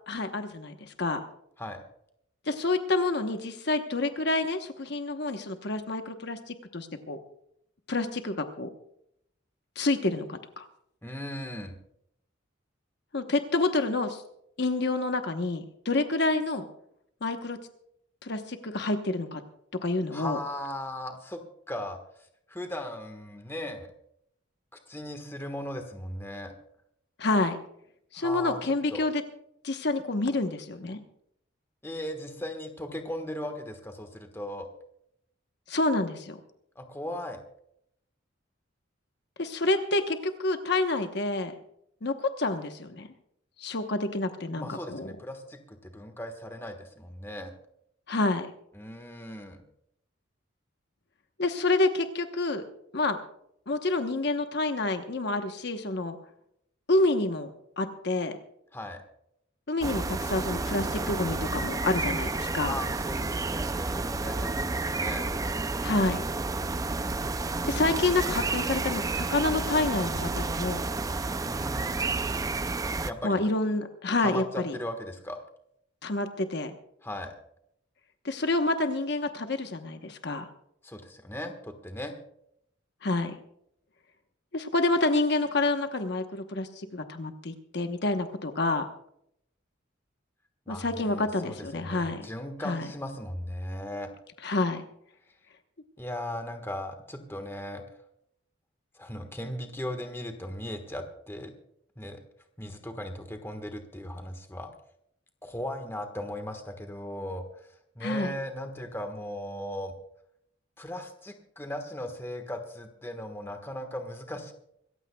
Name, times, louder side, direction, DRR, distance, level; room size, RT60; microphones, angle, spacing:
voice 1, 0.1-1.2 2.5-7.2 7.9-8.7 9.8-10.7 13.1-14.2 14.6-16.6 17.2-17.6 18.2-19.4 19.8-20.4 27.2-27.6 28.1-29.2 29.6-31.0 35.7-36.4 39.4-41.5 42.0-43.1 43.6-45.1 48.1-48.5 51.4-52.6 52.9-53.2 53.7-56.2 56.9-57.5 57.8-58.4 59.7-62.7 65.8-66.2 67.6-70.9 73.2-74.8 76.0-76.7 78.2-80.5 83.0-83.3 84.5-88.9 90.7-92.3 92.6-92.9 94.4-94.8 108.0-108.3, left 2 dB, 60° left, 7 dB, 1.0 m, -28 dB
voice 2, 11.0-11.7 20.1-22.0 22.5-23.9 24.9-26.5 28.2-28.6 28.9-29.1 31.8-34.7 36.7-37.4 44.6-47.5 48.7-49.6 58.7-59.0 62.6-65.3 71.4-72.1 73.0-73.4 74.2-75.4 77.0-77.4 80.8-82.1 90.7-94.1 96.0-97.9 98.9-101.5 102.0-102.2 102.6-104.7 105.4-109.9 110.8-114.5, left 1 dB, 10° left, 6 dB, 1.4 m, -37 dB
sound 1, 59.8-73.1, right 3 dB, 20° right, 0.4 m, -30 dB
26.0 x 14.5 x 2.3 m, 0.74 s
head